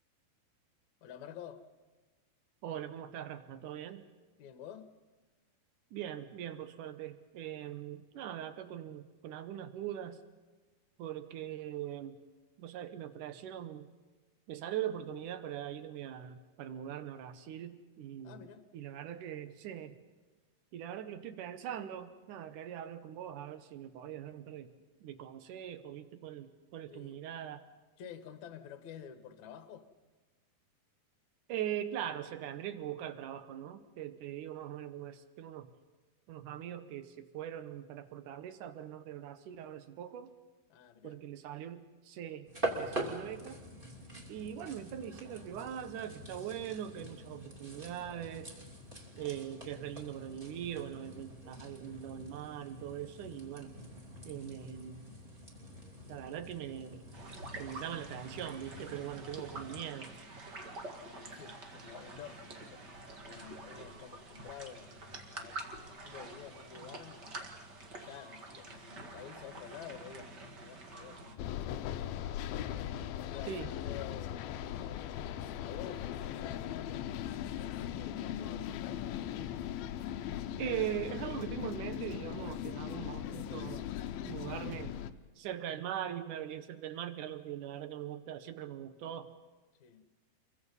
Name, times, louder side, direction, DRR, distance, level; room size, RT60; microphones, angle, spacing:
voice 1, 1.0-1.6 4.4-4.9 18.2-18.6 26.9-27.2 28.0-29.9 40.7-41.2 61.0-67.4 68.0-72.2 72.9-74.4 74.7-79.0 89.8-90.0, left 8 dB, 60° left, 9 dB, 2.1 m, -50 dB
voice 2, 2.6-4.0 5.9-10.2 11.0-12.2 12.6-13.9 14.5-18.5 18.7-20.0 20.7-24.7 25.0-27.6 31.5-35.7 36.3-40.3 41.0-42.5 42.7-43.6 44.3-48.5 49.2-53.7 54.3-55.1 56.1-57.1 57.6-60.3 73.5-73.7 80.6-83.9 84.3-85.0 85.4-89.3, right 10 dB, 75° right, 11 dB, 1.9 m, -41 dB
preparing fire at the picnic, 42.5-59.8, right 1 dB, 15° right, 2.2 m, -45 dB
sound 1, 57.1-71.4, right 2 dB, 45° right, 1.4 m, -47 dB
sound 2, 71.4-85.1, left 10 dB, 75° left, 2.3 m, -39 dB
28.5 x 23.0 x 5.5 m, 1.3 s
omnidirectional pair, 4.9 m